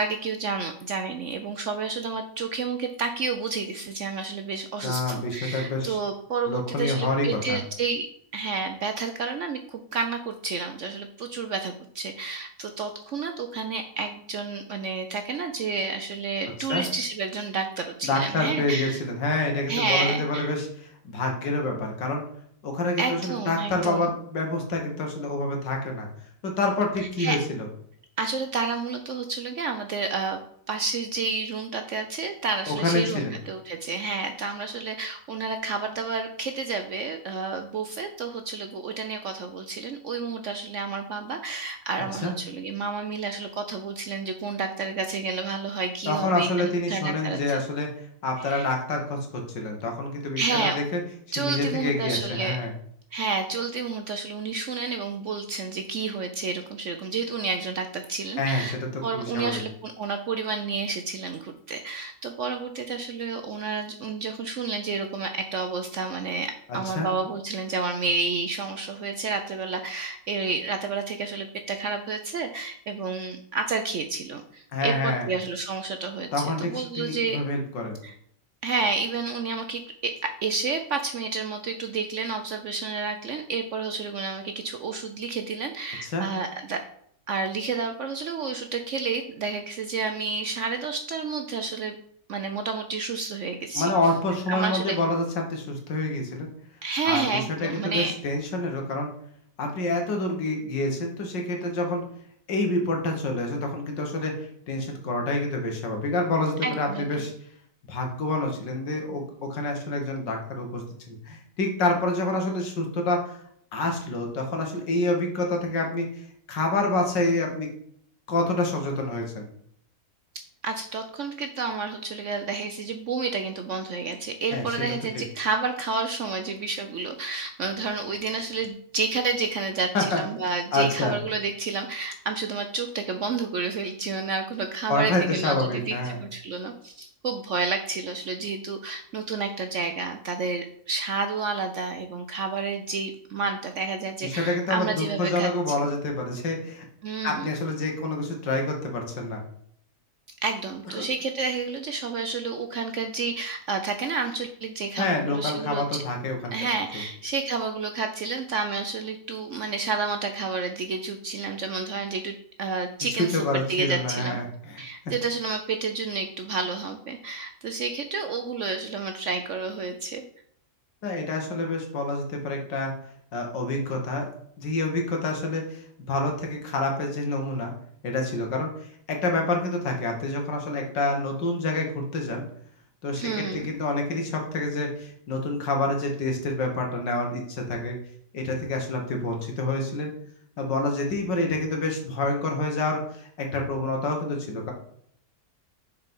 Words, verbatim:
আগে কেউ জানো জানেনি এবং সবাই আসলে আমার চোখে মুখে তাকিয়েও বুঝে গেছে যে আমি আসলে বেশ না অসুস্থ। বিষয়টা বেশ তো পরবর্তীতে লক্ষণীয় আসলে হওয়ারই কথা। পেটের যেই হ্যাঁ, ব্যথার কারণে আমি খুব কান্না করছিলাম যে আসলে প্রচুর ব্যথা করছে। তো তৎক্ষণাৎ ওখানে একজন মানে থাকে না যে আসলে আচ্ছা। টুরিস্ট হিসেবে একজন ডাক্তারও ছিলেন, ডাক্তার হ্যাঁ? পেয়ে গেছিলেন। হ্যাঁ, এটা কিন্তু বলা হ্যাঁ, যেতে পারে বেশ ভাগ্যেরও ব্যাপার। কারণ ওখানে কিন্তু আসলে একদম, ডাক্তার একদম। পাবার ব্যবস্থা কিন্তু আসলে ওভাবে থাকে না। তো তারপর ঠিক কি হ্যাঁ। হয়েছিল? আসলে তারা মূলত হচ্ছিল গিয়ে আমাদের আ পাশের যেই রুমটাতে আছে, তার আসলে ওখানে সেই ছিলেন? রুমটাতে উঠেছে। হ্যাঁ, তো আমরা আসলে উনারা খাবার-দাবার খেতে যাবে আ বুফে তো হচ্ছিল গিয়ে ওইটা নিয়ে কথা বলছিলেন। ওই মুহূর্তে আসলে আমার বাবা আর আমার আচ্ছা। হচ্ছিল গিয়ে মামা মিলে আসলে কথা বলছিলেন যে, "কোন ডাক্তারের কাছে গেলে ভালো হয়? কি তখন হবে? আসলে এখানে তিনি কোথায় শোনেন ডাক্তার যে আছে?" আসলে আপনারা ডাক্তার খোঁজ করছিলেন। তখন কিন্তু বিষয়টা হ্যাঁ, দেখে সে নিজে চলতি থেকে মুহূর্তে এগিয়ে আসে। আসলে হ্যাঁ, হ্যাঁ, চলতি মুহূর্তে আসলে উনি শুনেন এবং বলছেন যে, "কি হয়েছে?" এরকম সেরকম। যেহেতু উনি একজন ডাক্তার ছিলেন। হ্যাঁ, হ্যাঁ, সেটা তো পর খুবই উনি স্বাভাবিক। আসলে প উনার পরিবার নিয়ে এসেছিলেন ঘুরতে। তো পরবর্তীতে আসলে উনারা য উনি যখন শুনলেন যে এরকম একটা অবস্থা মানে আমার আচ্ছা, বাবা বলছিলেন যে, "আমার মেয়ের এই, এই সমস্যা হয়েছে। রাতের বেলা এই রাতের বেলা থেকে আসলে পেটটা খারাপ হয়েছে এবং আচার খেয়েছিল। হ্যাঁ, এরপর হ্যাঁ। থেকে আসলে সমস্যাটা হয়েছে।" তখন তো ঠিক স বলল তিনি যে কিভাবে হেল্প করেন? হ্যাঁ, ইভেন উনি আমাকে একটু এ আ এসে পাঁচ মিনিটের মতো একটু দেখলেন, অবজারভেশন এ রাখলেন। এরপর হচ্ছে হলো উনি আমাকে কিছু ওষুধ লিখে দিলেন। আচ্ছা, আ দা আর লিখে দেওয়ার পর হচ্ছে হলো ওই ওষুধটা খেলেই দেখা গেছে যে আমি সাড়ে দশটা টার মধ্যে আসলে মানে মোটামুটি সুস্থ হয়ে গেছি। মানে অল্প আমার সময়ের মধ্যে আসলে বলা যাচ্ছে আপনি সুস্থ হয়ে গিয়েছিলেন। হ্যাঁ, আর হ্যাঁ, বিষয়টা একদম কিন্তু মানে বেশ টেনশনেরও। কারণ আপনি এত দূর গি গিয়েছেন তো সেক্ষেত্রে যখন এই বিপদটা চলে আসে তখন কিন্তু আসলে টেনশন করাটাই কিন্তু বেশ স্বাভাবিক। আর বলা যেতে পারে একদম, আপনি একদম। বেশ ভাগ্যবানও ছিলেন যে ও ওখানে আসলে একজন ডাক্তার উপস্থিত ছিলেন। ঠিক তারপরে যখন আসলে সুস্থতা আসলো তখন আসলে এই অভিজ্ঞতা থেকে আপনি খাবার বাছাইয়ে আপনি কতটা সচেতন হয়েছেন? আচ্ছা, তৎক্ষণাৎ কিন্তু আমার হচ্ছে হলো গিয়ে দেখা গেছে যে বমিটা কিন্তু বন্ধ হয়ে গেছে। হ্যাঁ, এরপরে সেটা দেখা তো যায় যে ঠিক। খাবার খাওয়ার সময় যে বিষয়গুলো আ ধরেন ঐদিন আসলে যেখানে, যেখানে যাচ্ছিলাম বা যেই আচ্ছা, খাবারগুলো দেখছিলাম, আমি শুধু আমার চোখটাকে বন্ধ করে ফেলছি। মানে আর কোন খাবারের হওয়াটাই তো দিকে নজর স্বাভাবিক। দিতে ইচ্ছে হ্যাঁ। করছিল না। খুব ভয় লাগছিল আসলে যেহেতু নতুন একটা জায়গা, তাদের স্বাদও আলাদা এবং খাবারের যেই মানটা দেখা যায় যে বিষয়টা কিন্তু আবার আমরা যেভাবে দুঃখজনকও খাচ্ছি বলা যেতে পারে যে, হুম। আপনি আসলে যে কোনো কিছু ট্রাই করতে পারছেন না। একদম। তো সেই ক্ষেত্রে দেখা গেল যে সবাই আসলে ওখানকার যেই আ থাকে না আঞ্চলিক যে হ্যাঁ, খাবারগুলো লোকাল সেগুলো খাবার তো হচ্ছে থাকে ওখানকার হ্যাঁ, কিছু। সেই খাবারগুলো খাচ্ছিলেন। তো আমি আসলে একটু মানে সাদামাটা খাবারের দিকে ঝুঁকছিলাম। যেমন ধরেন যে একটু আ চিকেন কিছুই তো স্যুপের করার দিকে ছিল না। যাচ্ছিলাম। হ্যাঁ। যেটা আসলে আমার পেটের জন্য একটু ভালো হবে। তো সেই ক্ষেত্রে ওগুলো আসলে আমার ট্রাই করা হয়েছে। না, এটা আসলে বেশ বলা যেতে পারে একটা আ অভিজ্ঞতা। যেই অভিজ্ঞতা আসলে ভালো থেকে খারাপের যে নমুনা, এটা ছিল। কারণ একটা ব্যাপার কিন্তু থাকে। আপনি যখন আসলে একটা নতুন জায়গায় ঘুরতে যান, তো হুম, সেক্ষেত্রে কিন্তু অনেকেরই শখ থাকে যে নতুন খাবারের যে টেস্টের ব্যাপারটা নেওয়ার ইচ্ছা থাকে, এটা থেকে আসলে আপনি বঞ্চিত হয়েছিলেন। আ বলা যেতেই পারে এটা কিন্তু বেশ ভয়ংকর হয়ে যাওয়ার একটা প্রবণতাও কিন্তু ছিল। কা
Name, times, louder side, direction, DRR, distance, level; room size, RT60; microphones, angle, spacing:
voice 1, 0.0-8.1 8.3-19.0 19.7-20.5 23.0-24.1 27.0-27.4 28.2-30.4 30.7-47.6 48.4-48.7 50.4-50.8 51.3-52.7 53.1-58.7 59.0-77.4 78.0-78.1 78.6-86.8 87.3-92.0 92.3-93.9 94.5-95.0 96.8-98.1 106.6-107.3 120.6-145.5 147.0-147.5 150.4-155.8 156.5-164.4 164.8-170.2 183.1-183.7, right 4 dB, 65° right, 7 dB, 0.7 m, -30 dB
voice 2, 4.8-6.0 6.5-7.6 16.6-16.8 18.0-20.7 21.0-22.2 22.6-26.1 26.4-27.7 32.7-33.3 42.2-42.3 46.1-47.9 48.2-51.0 51.4-52.7 58.4-59.6 66.7-67.1 74.7-75.3 76.3-78.0 86.0-86.3 93.7-96.5 97.0-97.3 97.6-99.1 99.6-102.0 102.5-107.3 107.9-109.2 109.5-113.4 113.7-117.7 118.3-119.5 124.5-124.7 125.1-125.2 129.9-130.2 130.7-131.1 134.9-136.2 144.2-146.9 147.2-149.4 151.0-151.1 155.0-156.5 163.2-164.8 171.0-172.9 173.3-174.3 174.6-175.8 176.1-177.7 178.0-182.4 183.0-188.0 188.3-190.1 190.6-194.7, left 2 dB, 90° left, 3 dB, 2.2 m, -27 dB
6.6 x 4.7 x 5.4 m, 0.65 s
omnidirectional pair, 1.9 m